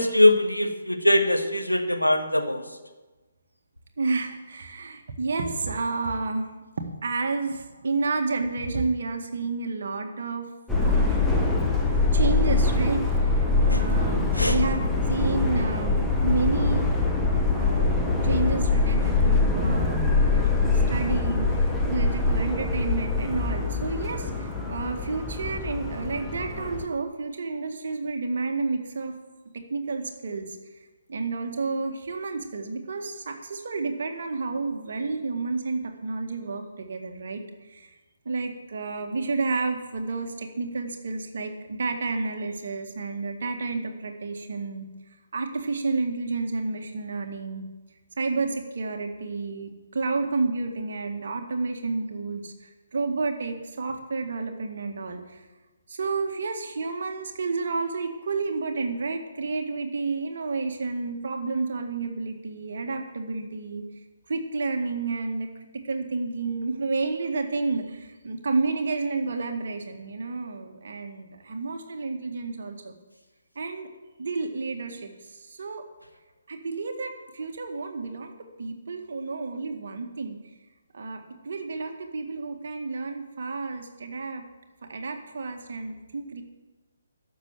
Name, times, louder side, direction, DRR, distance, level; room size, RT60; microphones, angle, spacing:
voice 1, 0.0-2.6 13.7-13.8 14.3-14.6, left 1 dB, 90° left, 4 dB, 1.8 m, -21 dB
voice 2, 4.0-6.5 7.0-11.2 12.1-16.8 17.5-17.9 18.2-29.1 29.5-30.6 31.1-37.4 37.7-37.9 38.3-44.9 45.3-47.6 48.2-55.4 55.9-63.8 64.3-65.5 65.7-72.9 73.6-73.9 74.2-75.8 76.5-78.3 78.6-80.4 80.9-84.4 84.8-86.4, right 3 dB, 50° right, 4 dB, 1.9 m, -30 dB
Subway metro underground, 10.7-26.8, left 3 dB, 5° left, 1.2 m, -24 dB
12.5 x 7.1 x 9.1 m, 1.2 s
figure-of-eight pair, 140°, 0 cm